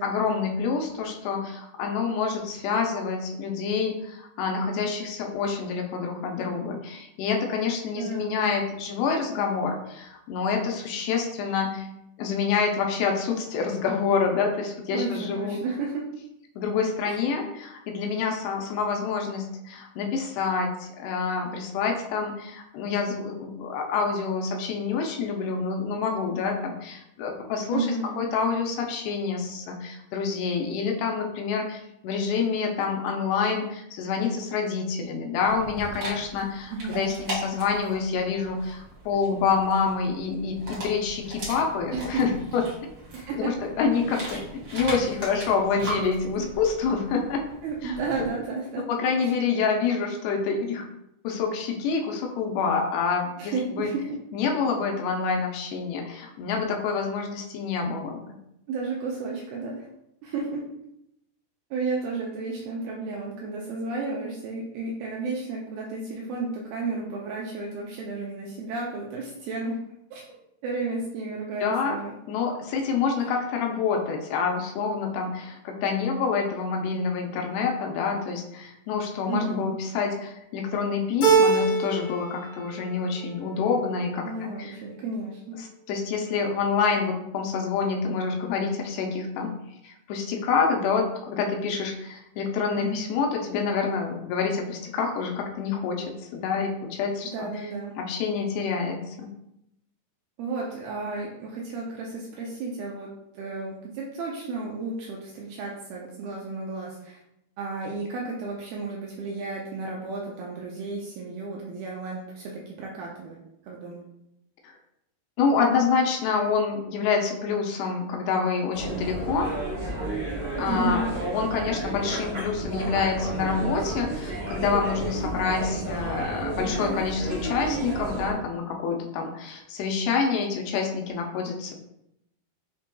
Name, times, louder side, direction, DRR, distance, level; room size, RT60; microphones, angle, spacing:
voice 1, 0.0-11.9 12.2-15.6 16.6-27.9 28.2-42.6 43.3-44.4 44.7-47.4 47.8-47.9 48.9-50.9 51.2-53.9 54.3-58.2 71.6-72.0 72.3-84.8 85.6-89.5 89.8-97.5 98.0-99.3 114.6-114.7 115.4-119.5 120.6-131.8, left 5 dB, 80° left, 2 dB, 2.6 m, -27 dB
voice 2, 7.9-8.4 14.9-16.1 17.1-17.2 27.7-28.2 36.7-37.1 41.9-42.0 43.1-43.5 44.3-44.4 46.4-46.5 47.6-48.9 49.2-49.3 53.4-54.0 58.7-59.9 60.2-60.7 61.7-69.8 70.1-72.1 79.3-79.7 84.2-85.6 92.7-93.0 97.2-97.9 100.4-103.1 103.3-107.2 107.6-114.0 120.7-121.1, right 3 dB, 80° right, -3 dB, 2.2 m, -32 dB
Dog, 35.4-48.3, right 1 dB, 65° right, 1.3 m, -39 dB
Keyboard (musical), 81.2-82.3 82.6-83.4, right 4 dB, 60° left, 2.4 m, -22 dB
sound 1, 118.7-128.3, right 2 dB, 50° right, 1.9 m, -31 dB
7.0 x 2.8 x 2.2 m, 0.82 s
omnidirectional pair, 4.7 m